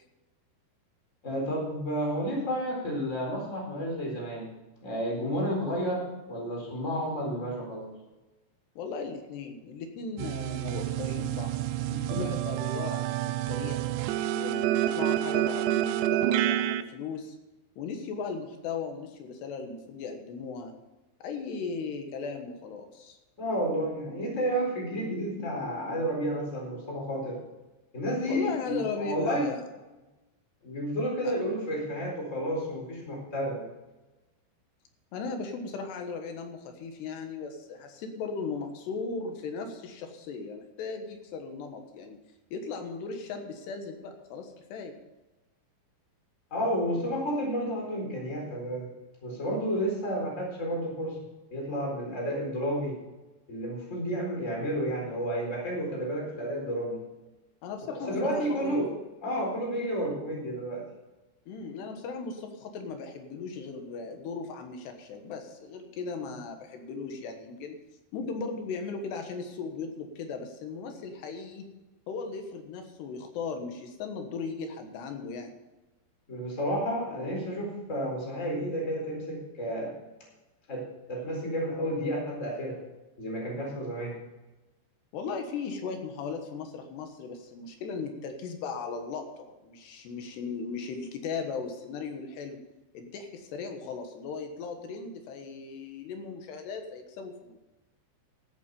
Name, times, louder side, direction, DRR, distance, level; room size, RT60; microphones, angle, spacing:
voice 1, 1.2-4.5 4.8-7.9 11.9-12.3 23.4-27.4 27.9-29.4 30.6-33.6 46.5-48.9 49.2-51.2 51.5-53.0 53.5-57.0 57.8-58.9 59.2-60.8 76.3-79.9 80.7-80.8 81.1-82.8 83.2-84.2, equal, 15° left, -1 dB, 4.1 m, -31 dB
voice 2, 8.8-13.8 14.4-17.4 17.8-20.7 21.2-23.2 28.3-29.6 31.2-31.3 35.1-42.2 42.5-44.9 57.6-58.8 61.5-67.8 68.1-71.7 72.1-75.5 85.1-92.6 92.9-97.6, left 4 dB, 75° left, 5 dB, 3.4 m, -37 dB
sound 1, 10.2-16.8, right 13 dB, 90° right, 2.9 m, -28 dB
14.5 x 8.5 x 5.4 m, 1.1 s
omnidirectional pair, 5.1 m